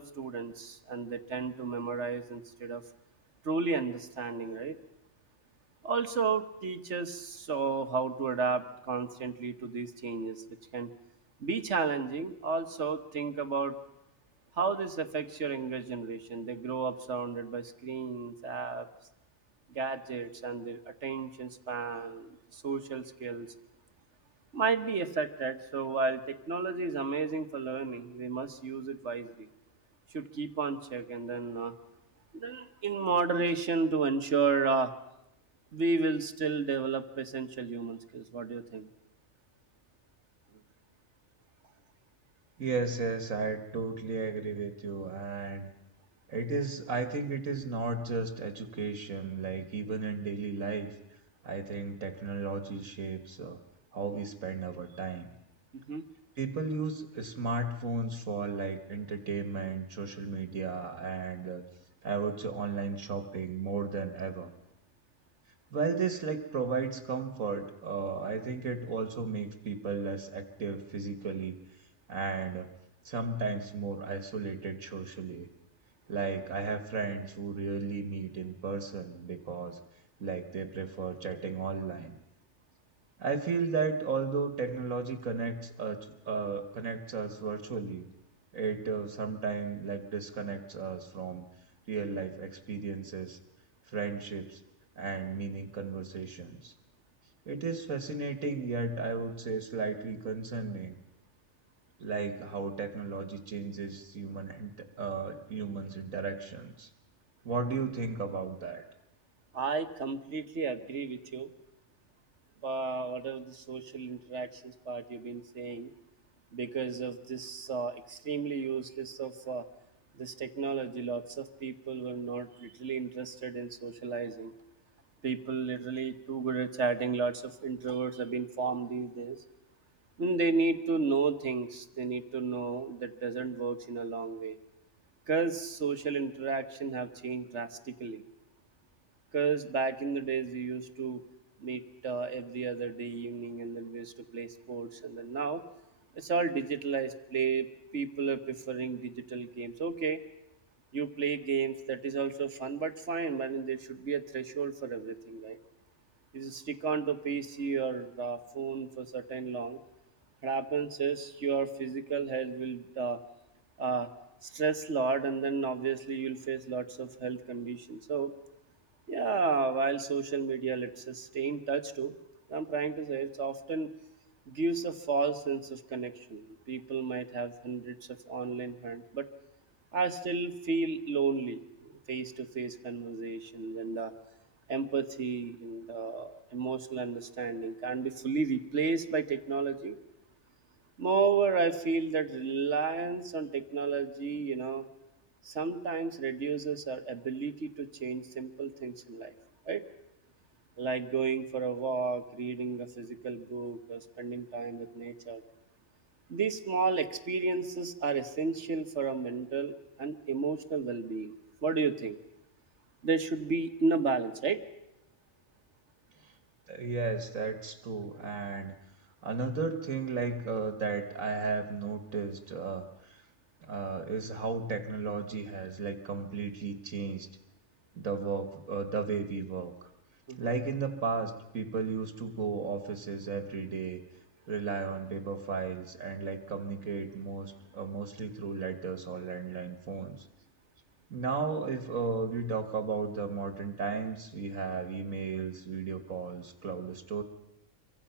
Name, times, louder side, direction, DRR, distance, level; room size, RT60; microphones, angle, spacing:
voice 1, 0.0-2.8 3.4-4.8 5.8-10.4 10.7-10.9 11.4-13.8 14.6-18.9 19.7-23.5 24.5-29.5 30.1-31.7 32.3-34.9 35.7-38.9 55.7-56.0 109.5-111.5 112.6-115.9 116.5-119.7 120.1-124.5 125.2-129.4 130.2-134.6 135.3-138.2 139.3-141.2 141.6-145.6 146.2-147.7 147.9-150.2 150.9-155.6 156.3-159.8 160.4-163.2 163.8-164.1 164.4-168.3 169.1-172.2 172.5-173.9 174.5-178.0 178.3-179.3 179.9-184.1 184.7-190.0 191.0-194.9 195.4-199.3 199.7-199.8 200.8-205.4 206.3-211.3 211.6-212.2 213.0-214.6 230.3-230.6, right 5 dB, 60° right, 9 dB, 1.5 m, -32 dB
voice 2, 42.6-45.7 46.3-51.0 51.4-53.6 53.9-55.3 56.4-61.6 62.0-64.5 65.7-71.5 72.1-72.7 73.0-75.5 76.1-79.8 80.2-82.2 83.2-88.0 88.5-91.5 91.9-93.4 93.9-94.6 95.0-96.7 97.5-100.9 102.0-106.9 107.5-108.8 216.2-216.3 216.7-218.7 219.2-223.3 223.6-227.3 228.0-229.9 230.4-234.0 234.5-240.3 241.1-247.2, right 4 dB, 80° right, 7 dB, 1.9 m, -34 dB
27.0 x 24.0 x 5.8 m, 0.86 s
omnidirectional pair, 1.4 m